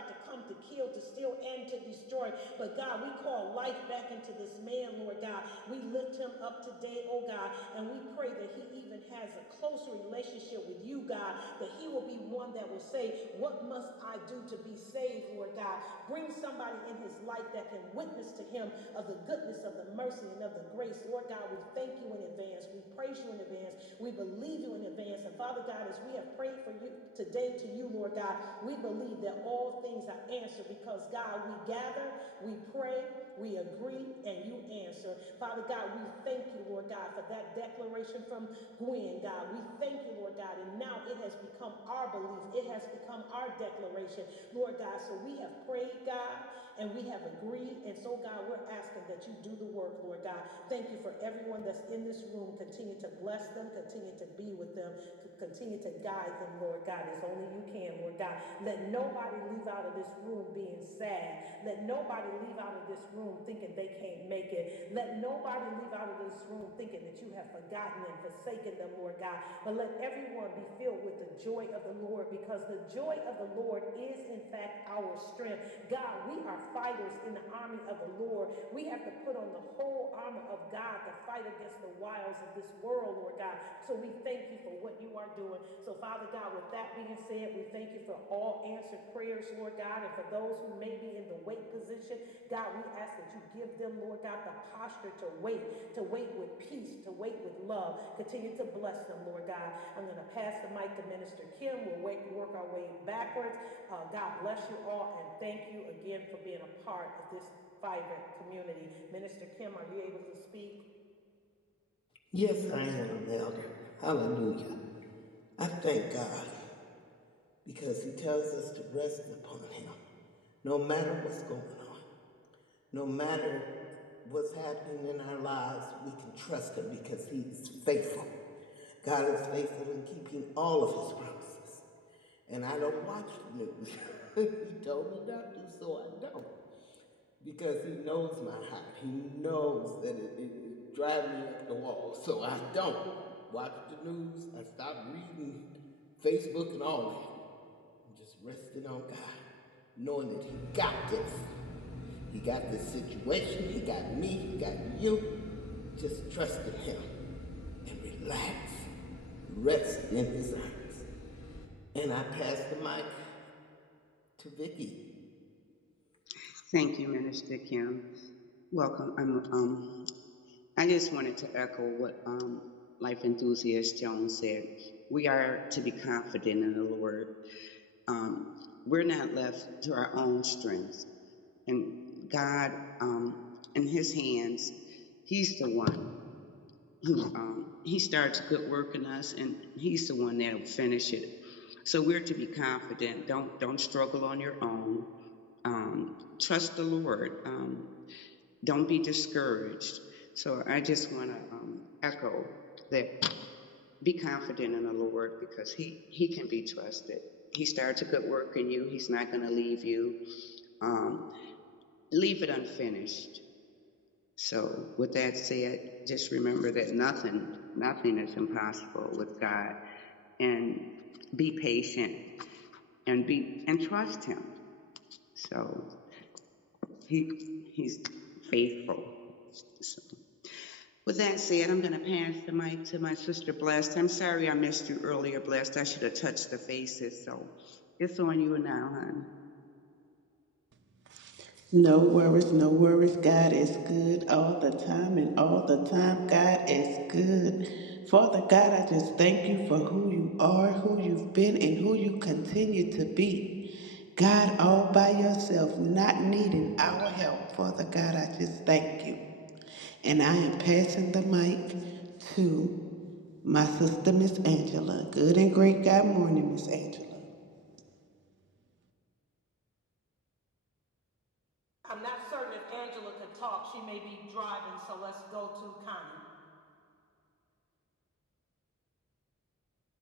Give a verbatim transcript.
to come to kill, to steal, and to destroy. But God, we call life back into this man, Lord God. We lift him up today, oh God, and we pray that he even has a closer relationship with you, God, that he will be one that will say, what must I do to be saved, Lord God? Bring somebody in his life that can witness to him of the goodness, of the mercy, and of the grace. Lord God, we thank you in advance. We praise you in advance. We believe you in advance. And Father God, as we have prayed for you today to you, Lord God, we believe that all things are answered because, God, we gather, we pray, we agree, and you answer. Father God, we thank you, Lord God, for that declaration from Gwen, God. We thank you, Lord God, and now it has become our belief. It has become our declaration, Lord God. So we have prayed, God, and we have agreed. And so, God, we're asking that you do the work, Lord God. Thank you for everyone that's in this room. Continue to bless them, continue to be with them, continue to guide them, Lord God, as only you can, Lord God. Let nobody leave out of this room being sad. Let nobody leave out of this room thinking they can't make it. Let nobody leave out of this room thinking that you have forgotten and forsaken them, Lord God. But let everyone be filled with the joy of the Lord, because the joy of the Lord is, in fact, our strength. God, we are fighters in the army of the Lord. We have to put on the whole armor of God to fight against the wiles of this world, Lord God. So we thank you for what you are doing. So, Father God, with that being said, we thank you for all answered prayers, Lord God, and for those who may be in the wait position, God, we ask that you give them, Lord God, the posture to wait, to wait with peace, to wait with love. Continue to bless them, Lord God. I'm going to pass the mic to Minister Kim. We'll wait, work our way backwards. Uh, God bless you all, and thank you again for being a part of this vibrant community. Minister Kim, are you able to speak? Yes, I am, Elder. Hallelujah. I thank God because he tells us to rest upon him no matter what's going on. No matter what's happening in our lives, we can trust him because he's faithful. God is faithful in keeping all of his promises. And I don't watch the news. He told me not to, so I don't. Because he knows my heart. He knows that it, it, it drives me up the wall, so I don't watch the news. I stop reading Facebook and all that. I'm just resting on God, knowing that he got this. He got this situation. He got me. He got you. Just trust in him and relax. Rest in his arms. And I pass the mic to Vicki. Thank you, Minister Kim. Welcome. I'm, um, I just wanted to echo what um, Life Enthusiast Jones said. We are to be confident in the Lord. Um, we're not left to our own strengths. And God, um, in his hands, he's the one who, um, he starts good work in us, and he's the one that will finish it. So we're to be confident. Don't, don't struggle on your own. Um, trust the Lord. Um, don't be discouraged. So I just want to um, echo that. Be confident in the Lord because he, he can be trusted. He starts a good work in you. He's not going to leave you. Um, leave it unfinished. So with that said, just remember that nothing, nothing is impossible with God. And be patient and be and trust him. So he he's faithful. So with that said, I'm going to pass the mic to my sister Blessed. I'm sorry I missed you earlier, Blessed. I should have touched the faces. So it's on you now, hon. No worries, no worries. God is good all the time, and all the time God is good. Father God, I just thank you for who you are, who you've been, and who you continue to be. God, all by yourself, not needing our help. Father God, I just thank you. And I am passing the mic to my sister, Miss Angela. Good and great God morning, Miss Angela. I'm not certain if Angela could talk. She may be driving, so let's go to Connie.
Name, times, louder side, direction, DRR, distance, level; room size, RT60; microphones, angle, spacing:
voice 1, 0.0-55.1 55.4-107.5 107.8-110.7 113.6-113.7 271.8-276.2, equal, 15° right, 1 dB, 1.0 m, -41 dB
voice 2, 112.3-114.7 115.6-116.7 117.7-119.9 120.6-122.0 122.9-123.6 124.2-127.5 127.9-128.3 128.8-131.4 132.5-136.4 137.4-143.0 143.5-145.6 146.2-147.3 148.1-149.4 150.0-151.6 152.1-155.2 156.0-157.1 157.8-158.9 159.5-161.0 161.9-163.4 164.4-164.9, left 2 dB, 25° left, 2 dB, 0.8 m, -36 dB
sound 1, 150.5-161.7, left 1 dB, 85° left, 1.4 m, -45 dB
voice 3, 166.3-168.3 168.7-169.9 170.8-172.6 173.0-177.8 178.1-178.5 178.9-181.0 181.7-183.4 183.7-185.0 185.3-186.1 187.0-195.0 195.6-196.1 196.4-198.3 198.6-202.5 202.9-203.3 204.0-207.2 207.5-211.5 212.1-213.3 214.4-220.1 220.4-220.8 221.3-222.6 223.1-224.5 225.4-225.8 226.1-226.2 227.1-228.0 228.4-229.1 229.5-230.0 230.4-239.3, left 5 dB, 55° left, 12 dB, 0.4 m, -32 dB
voice 4, 241.4-253.4 253.7-259.2 259.7-261.6 262.2-262.7 263.4-267.2, right 3 dB, 55° right, 8 dB, 0.6 m, -26 dB
14.0 x 11.0 x 4.2 m, 2.6 s
head